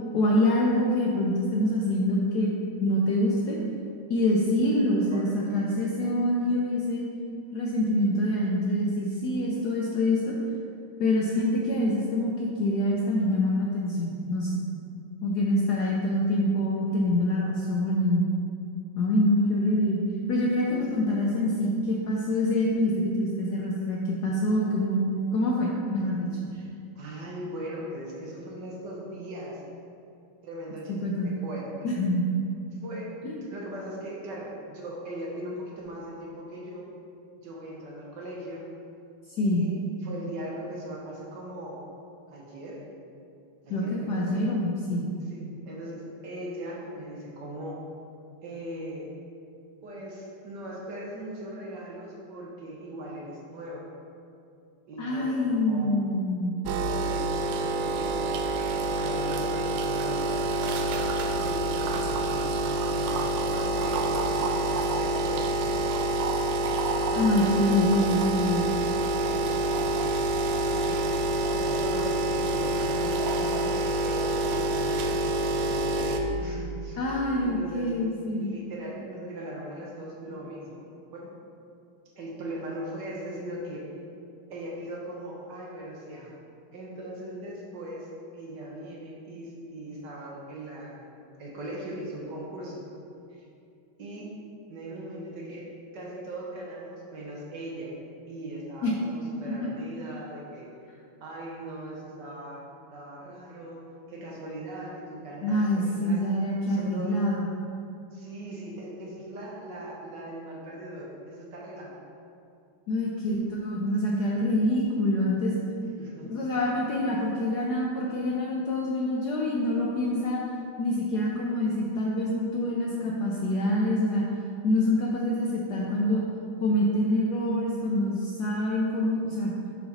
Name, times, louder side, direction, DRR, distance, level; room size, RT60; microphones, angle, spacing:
voice 1, 0.1-2.5 2.8-3.6 4.1-7.0 7.5-10.3 11.0-14.6 15.2-18.3 18.9-20.0 20.3-25.0 25.3-26.3 31.0-31.3 31.8-32.2 33.2-33.3 39.3-39.7 43.7-45.1 55.0-56.6 67.2-68.6 77.0-78.6 98.8-98.9 99.4-99.7 105.4-107.5 112.9-115.5 116.2-120.4 120.8-124.2 124.6-126.2 126.6-129.5, left 1 dB, 70° left, -3 dB, 1.0 m, -26 dB
voice 2, 26.9-29.6 30.4-31.9 32.8-33.1 33.5-36.9 37.4-38.6 39.4-39.8 40.0-41.8 42.3-42.8 43.6-44.4 45.3-45.4 45.7-47.8 48.4-49.1 49.8-53.8 54.9-56.0 56.7-60.8 61.3-66.3 67.1-70.1 70.7-71.0 71.5-72.2 72.4-77.0 77.4-77.9 78.4-80.8 81.1-81.3 82.1-83.8 84.5-86.3 86.7-88.1 88.3-92.8 93.3-93.4 94.0-94.3 94.7-95.7 95.9-97.9 98.2-100.7 101.2-102.6 102.9-103.8 104.1-105.7 106.0-106.2 106.7-107.2 108.1-112.0 116.0-116.3, right 1 dB, 60° right, -4 dB, 1.5 m, -39 dB
sound 1, 56.7-76.2, right 2 dB, 80° right, 1.4 m, -27 dB
6.3 x 4.9 x 4.1 m, 2.5 s
omnidirectional pair, 2.3 m